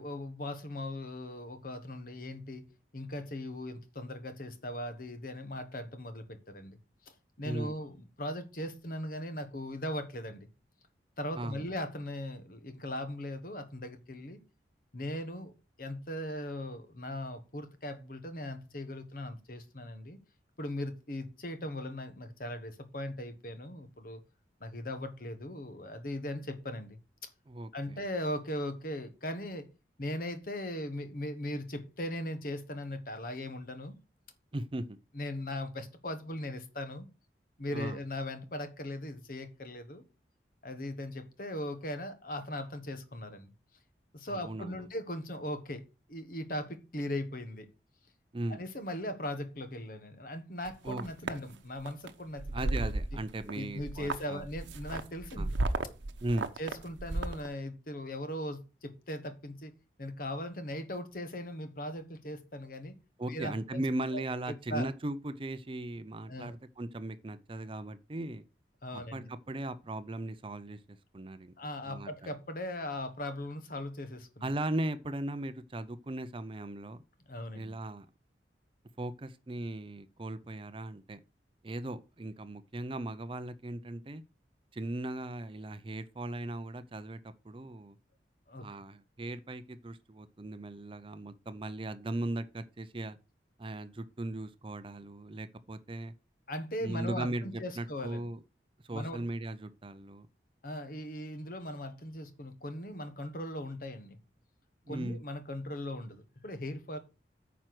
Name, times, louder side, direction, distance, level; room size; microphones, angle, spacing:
voice 1, 0.0-2.6 2.9-6.8 7.4-10.5 11.2-14.4 14.9-15.5 15.8-20.2 20.6-24.2 24.6-27.3 27.7-29.7 30.0-33.9 35.1-37.1 37.6-40.0 40.6-43.5 44.1-45.8 46.1-47.7 48.5-52.9 53.5-55.6 56.6-59.7 60.0-62.9 63.3-63.8 64.1-64.2 64.5-64.9 66.3-66.6 68.8-69.3 71.6-74.6 77.3-77.7 88.5-88.7 96.5-98.3 98.9-99.2 100.6-104.2 104.9-107.0, left 1 dB, 50° left, 1.3 m, -39 dB
voice 2, 11.4-11.7 27.5-28.0 34.5-35.0 37.7-38.0 44.3-44.8 48.3-48.6 50.8-51.0 52.5-54.4 55.4-55.5 56.2-56.5 63.2-68.4 68.9-71.5 71.9-72.3 74.4-77.0 77.6-78.1 79.0-81.2 81.6-84.2 84.7-88.0 88.6-93.2 93.6-96.1 96.8-98.4 98.8-100.3 104.9-105.2, right 1 dB, 30° right, 0.5 m, -38 dB
sound 1, 50.6-51.4 51.9-52.1 52.4-53.5 53.8-57.5, right 2 dB, 90° right, 0.8 m, -34 dB
9.3 x 4.5 x 6.0 m
head